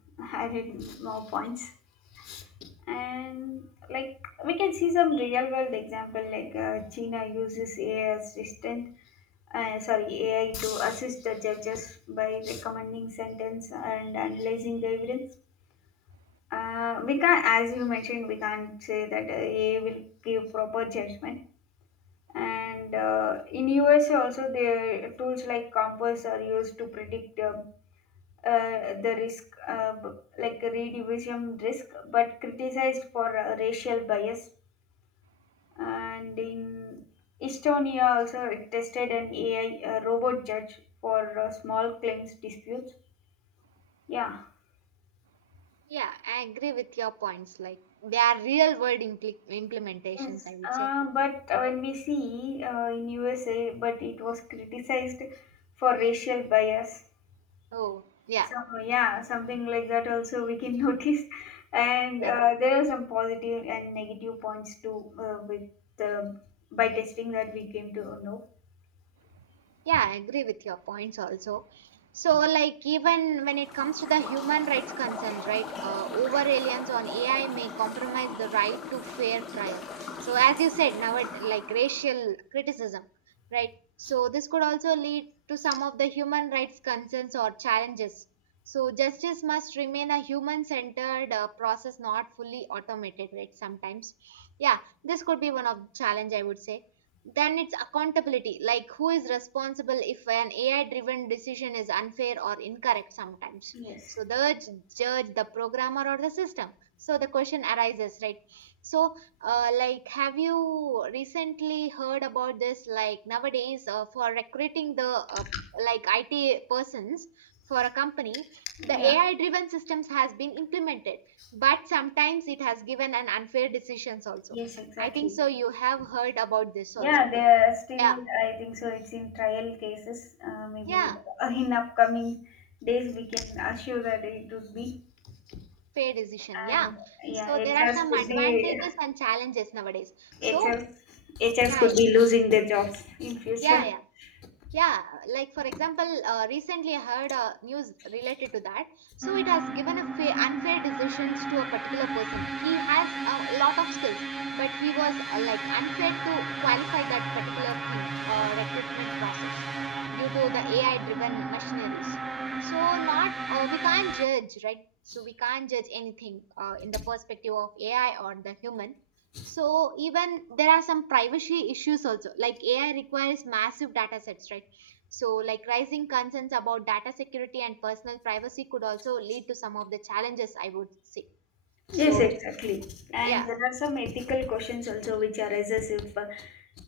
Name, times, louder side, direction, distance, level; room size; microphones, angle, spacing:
voice 1, 0.2-1.7 2.1-3.6 3.9-4.1 4.4-8.8 9.5-15.2 16.5-21.3 22.3-27.6 28.4-34.4 35.8-37.0 37.4-40.8 41.0-42.8 44.1-44.5 50.1-50.3 50.6-55.4 55.8-57.0 58.5-65.6 66.0-66.3 66.7-68.4 103.7-104.2 118.8-119.1 124.5-125.3 127.0-131.1 131.4-132.3 132.8-134.9 135.5-135.6 136.5-136.9 137.2-138.9 140.4-140.8 141.3-143.8 148.2-148.3 152.3-152.4 169.3-169.5 181.9-182.8 183.1-186.6, left 7 dB, 55° left, 4.9 m, -28 dB
voice 2, 45.9-47.8 48.0-50.9 57.7-58.0 58.3-58.5 62.2-62.4 69.9-71.6 72.1-83.0 83.5-83.7 84.0-85.2 85.5-88.1 88.7-96.8 97.4-103.7 104.2-106.7 107.1-115.4 115.7-117.2 117.7-118.4 118.8-121.2 121.5-124.4 125.0-127.1 128.0-128.2 130.9-131.2 136.0-136.9 137.5-140.7 141.7-141.9 143.6-144.0 144.7-148.9 149.2-154.2 154.5-159.6 160.1-162.2 162.6-164.8 165.1-168.9 169.5-180.9 182.1-182.3 183.2-183.5, right 11 dB, 85° right, 0.5 m, -28 dB
sound 1, 73.5-82.1, left 5 dB, 35° left, 2.8 m, -39 dB
sound 2, 149.2-164.3, right 4 dB, 20° right, 1.3 m, -34 dB
19.5 x 9.4 x 4.9 m
hypercardioid pair, 80°, 0 cm